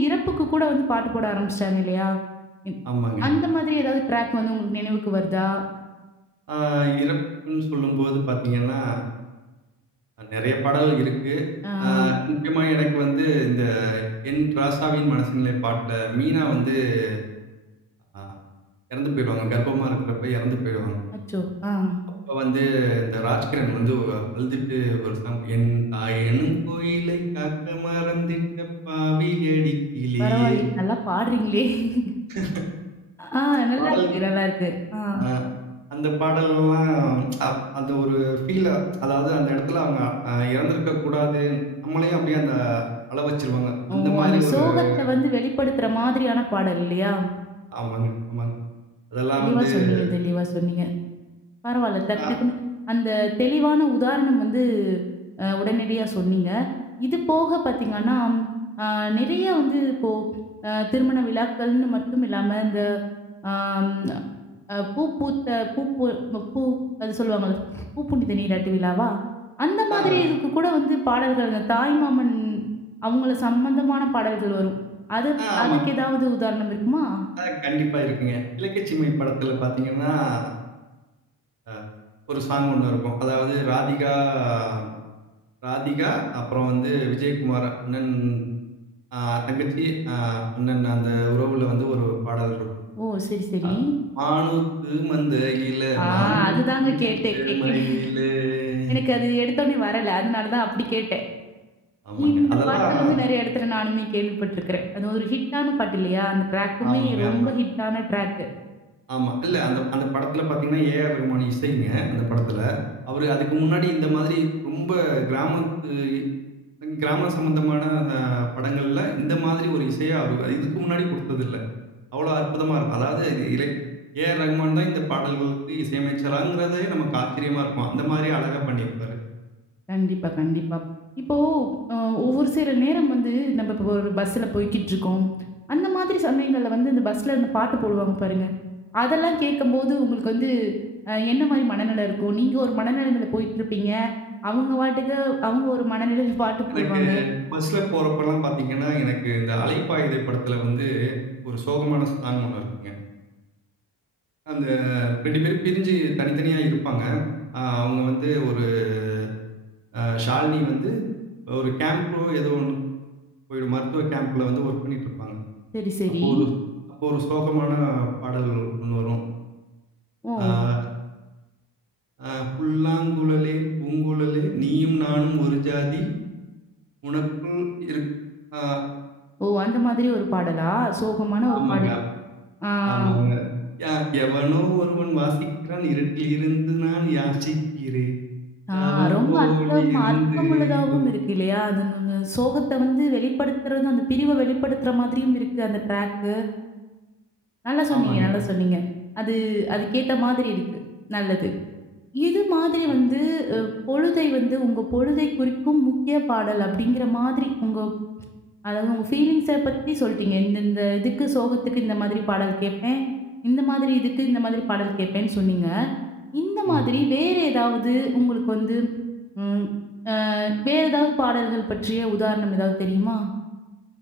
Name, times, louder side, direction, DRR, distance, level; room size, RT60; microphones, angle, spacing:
voice 1, 0.0-2.2 2.6-2.7 3.2-5.6 11.6-12.1 21.3-22.0 30.2-32.1 33.2-35.2 43.9-47.3 49.4-50.9 51.6-52.5 52.9-55.0 55.4-56.7 57.0-58.4 58.8-60.3 60.6-63.0 63.4-64.2 64.7-69.2 69.6-72.6 73.0-74.7 75.1-77.3 93.0-93.9 96.0-98.1 98.9-101.2 102.2-108.5 129.9-130.8 131.2-135.3 135.7-138.5 138.9-140.7 141.1-144.1 144.4-147.3 165.7-166.5 170.2-170.6 179.4-181.9 182.6-183.3 188.7-196.5 197.6-198.8 199.2-200.6 201.1-201.5 202.1-207.9 208.6-213.0 213.4-215.9 216.3-218.9 219.4-219.7 220.1-223.3, equal, 5° left, 2 dB, 0.3 m, -23 dB
voice 2, 2.8-3.3 6.5-7.2 7.5-9.0 10.2-11.4 11.8-17.2 18.1-18.3 18.9-21.0 22.3-30.6 32.3-32.7 33.8-34.2 35.1-35.4 35.9-45.1 47.7-48.5 49.1-50.1 52.2-52.3 69.9-70.2 75.4-75.8 77.4-80.5 81.7-81.9 82.3-84.9 85.6-88.4 89.1-92.7 93.6-93.8 94.2-97.0 97.3-99.0 102.1-103.2 106.8-107.5 109.1-112.8 113.1-116.2 116.8-121.6 122.1-123.7 124.1-129.2 146.7-151.2 151.4-152.9 154.5-157.2 157.5-159.3 159.9-161.0 161.5-162.8 163.5-165.4 166.2-166.5 167.0-169.2 170.4-170.8 172.2-176.1 177.0-178.0 178.5-178.8 181.5-182.0 182.9-183.5 183.8-185.4 185.6-188.2 188.7-191.0 197.9-198.3 216.7-216.8, right 2 dB, 50° right, 2 dB, 0.7 m, -23 dB
4.5 x 3.3 x 2.2 m, 1.1 s
cardioid pair, 70°, 43 cm